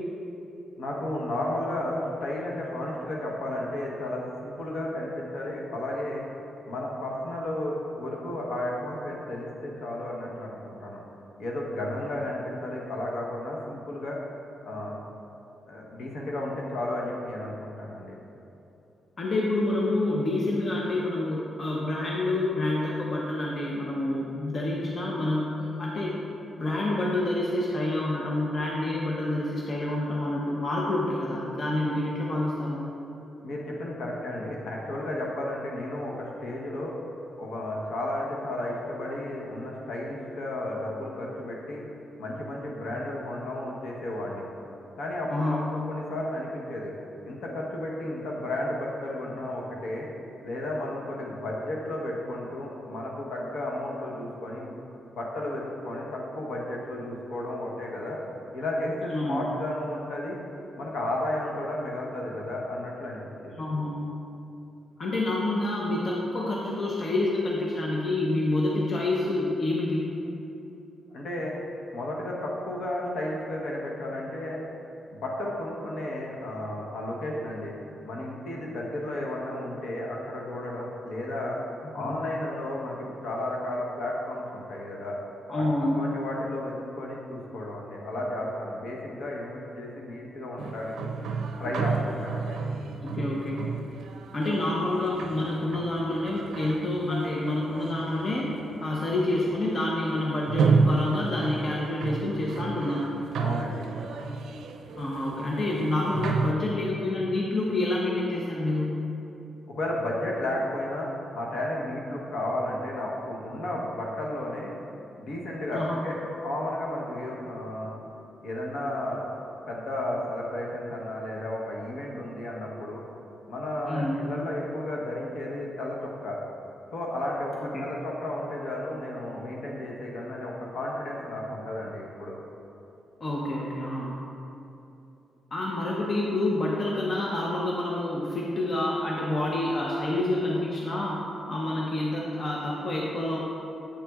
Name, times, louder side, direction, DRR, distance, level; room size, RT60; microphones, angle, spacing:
voice 1, 0.8-6.3 6.7-11.0 11.4-14.2 14.6-14.9 15.7-18.2 33.4-36.9 37.4-41.8 42.2-44.5 45.0-46.9 47.2-50.1 50.4-54.7 55.1-58.2 58.5-60.4 60.8-63.6 71.1-71.5 71.9-74.6 75.1-77.7 78.1-81.6 81.9-85.2 85.5-85.6 86.0-91.1 91.6-92.6 103.4-103.9 109.7-114.7 115.2-116.2 116.4-117.9 118.4-119.4 119.7-123.0 123.5-126.4 126.9-132.4, left 1 dB, 70° left, -2 dB, 0.9 m, -33 dB
voice 2, 19.2-26.2 26.6-32.9 45.3-45.6 59.1-59.4 63.6-64.0 65.0-70.1 82.0-82.2 85.5-86.0 93.0-93.6 94.3-98.5 98.8-103.1 105.0-108.9 115.7-116.0 123.9-124.2 127.7-127.9 133.2-134.1 135.5-141.2 141.5-143.4, left 2 dB, 45° left, -4 dB, 0.7 m, -28 dB
sound 1, 90.6-106.5, right 4 dB, 85° right, 0.4 m, -31 dB
8.2 x 6.1 x 2.3 m, 2.9 s
cardioid pair, 115°, 0 cm